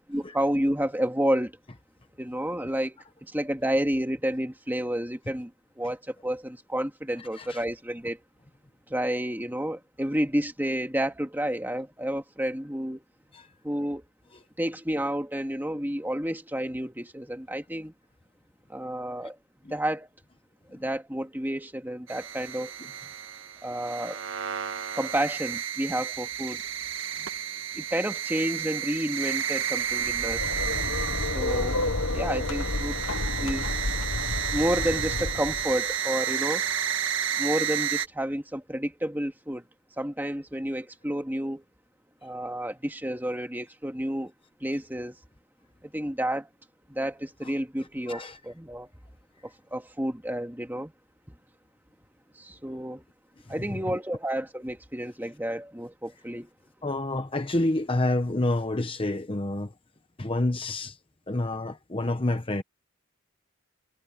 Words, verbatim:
how you have evolved. You know, like it's like a diary written in flavors. You can watch a person's confidence also rise when they try, you know, every dish they dare to try. I have, I have a friend who who takes me out, and you know, we always try new dishes. And I think uh, that that motivation and that kind of uh, compassion we have for food, it kind of changed and reinvented something in us. So yeah, I think food is more than just a comfort, or you know, more than just having some predictable food. Sometimes when you explore new uh, dishes, or when you explore new places, I think that that is the real beauty of uh, of, of food. And you know, so I think you also had some experience like that, most hopefully. Uh, actually, I have no what to say. You know, once, uh, one of my friends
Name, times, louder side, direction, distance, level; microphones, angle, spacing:
voice 1, 0.0-1.5 2.2-3.0 3.3-5.5 5.8-8.2 8.9-13.0 13.6-14.0 14.6-17.9 18.7-19.4 19.7-20.1 20.7-22.7 23.6-24.2 24.9-26.6 27.2-27.3 27.7-30.5 31.2-31.8 32.1-33.0 33.4-33.8 34.5-36.7 37.4-39.6 40.0-41.6 42.2-44.3 44.6-45.2 45.8-46.5 46.9-48.9 49.4-50.9 52.4-53.0 53.5-56.5, right 1 dB, 10° right, 2.0 m, -30 dB
voice 2, 7.2-7.6 13.3-13.5 19.2-19.3 47.4-47.5 48.1-48.4 56.8-59.7 60.2-61.0 61.3-62.6, left 2 dB, 25° left, 0.9 m, -28 dB
sound 1, 22.1-38.1, right 8 dB, 70° right, 1.6 m, -31 dB
sound 2, 29.9-35.9, left 2 dB, 85° left, 1.2 m, -30 dB
head